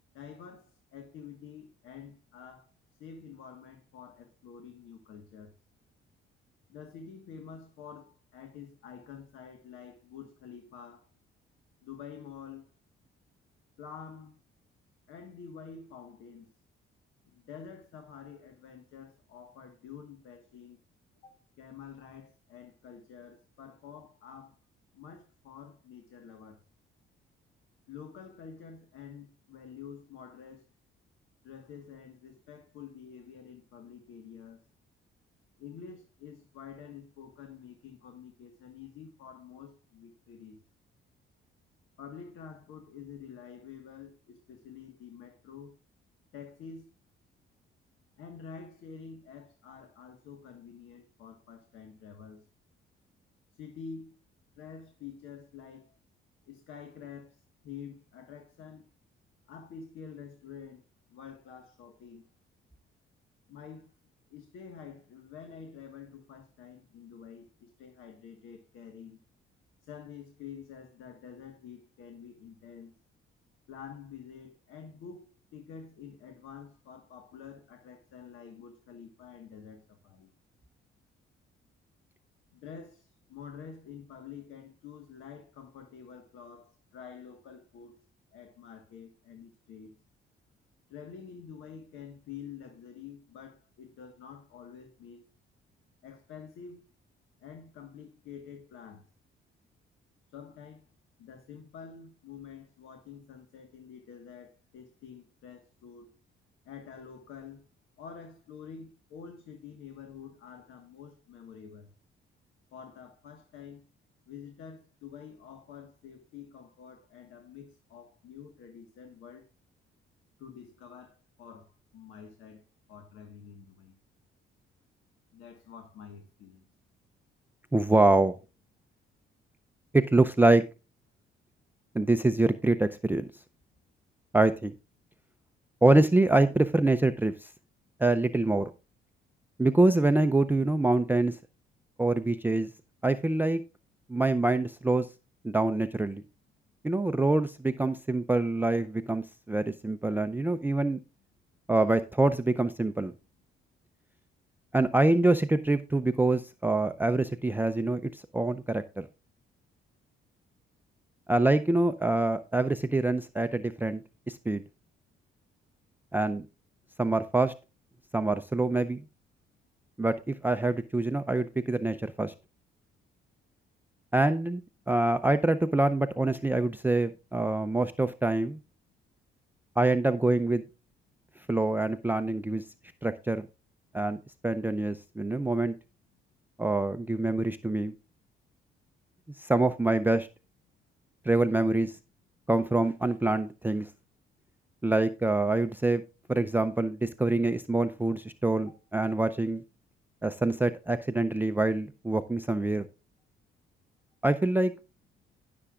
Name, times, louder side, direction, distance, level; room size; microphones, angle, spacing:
voice 1, 0.1-2.7 3.0-5.5 6.7-11.1 11.8-12.7 13.8-14.4 15.1-16.5 17.2-20.8 21.2-24.6 24.9-26.6 27.9-30.6 31.4-34.6 35.6-40.6 42.0-45.7 46.3-46.9 48.2-52.5 53.5-54.2 54.6-55.9 56.5-58.9 59.5-60.8 61.1-62.2 63.5-63.9 64.3-69.2 69.8-72.9 73.7-80.3 82.5-88.0 88.3-90.0 90.9-95.3 96.0-96.8 97.4-99.1 100.3-100.8 101.2-106.1 106.6-107.6 108.0-111.9 112.7-113.8 114.3-119.5 120.4-124.0 125.3-126.6 198.7-198.8, left 7 dB, 90° left, 1.5 m, -48 dB
voice 2, 127.7-128.3 129.9-130.6 131.9-133.3 134.3-134.7 135.8-137.5 138.0-138.7 139.6-141.4 142.0-142.7 143.0-143.6 144.1-145.1 145.4-146.2 146.8-151.0 151.7-153.1 154.7-159.1 161.3-164.0 164.3-164.6 166.1-166.5 167.0-167.5 168.1-169.0 170.0-172.3 174.1-178.6 179.8-180.6 181.5-182.6 183.0-183.5 183.9-184.2 184.4-185.7 186.6-187.9 189.4-190.3 191.2-192.0 192.5-193.9 194.8-196.0 196.3-199.6 200.2-202.8 204.2-204.7, right 2 dB, 10° right, 0.5 m, -25 dB
16.0 x 6.9 x 2.4 m
cardioid pair, 90°, 20 cm